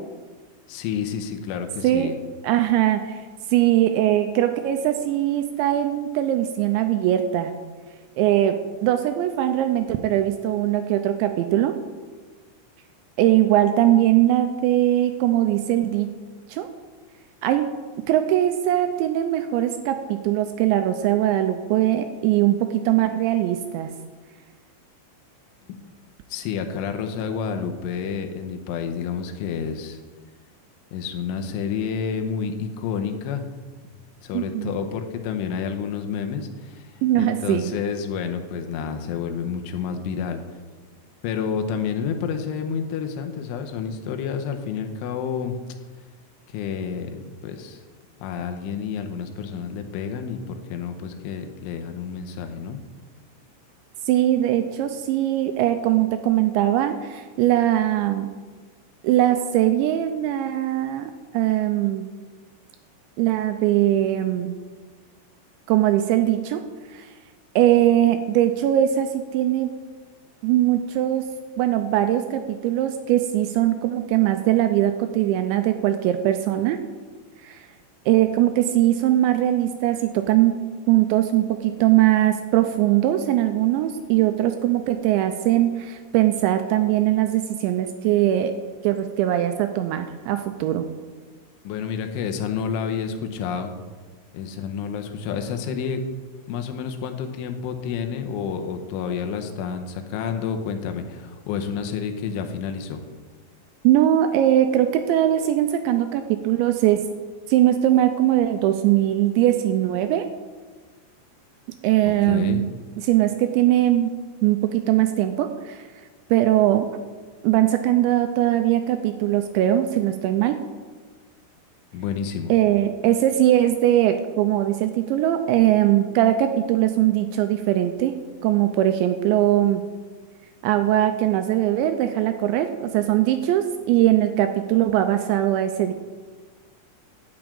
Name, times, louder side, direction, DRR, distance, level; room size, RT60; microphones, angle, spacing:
voice 1, 0.7-2.2 26.3-30.0 30.9-33.5 34.2-40.4 41.2-45.6 46.5-47.8 48.2-52.8 91.6-93.7 94.3-96.0 96.5-103.0 112.0-112.7 121.9-122.5, left 7 dB, 85° left, 6 dB, 3.3 m, -29 dB
voice 2, 2.4-3.2 3.5-7.5 8.2-8.6 8.8-11.8 13.2-16.1 16.5-16.7 17.4-17.7 18.1-23.9 34.3-34.7 37.0-37.7 54.1-58.3 59.0-62.1 63.2-64.6 65.7-66.6 66.9-67.1 67.6-69.7 70.4-71.2 71.6-76.8 77.4-77.7 78.1-80.6 80.9-88.5 88.8-90.9 103.8-107.0 107.5-110.3 111.8-112.7 113.0-114.1 114.4-115.8 116.3-116.9 117.4-120.6 122.5-128.1 128.4-129.8 130.6-135.9, right 13 dB, 85° right, 8 dB, 2.7 m, -21 dB
11.0 x 6.0 x 8.7 m, 1.4 s
omnidirectional pair, 5.6 m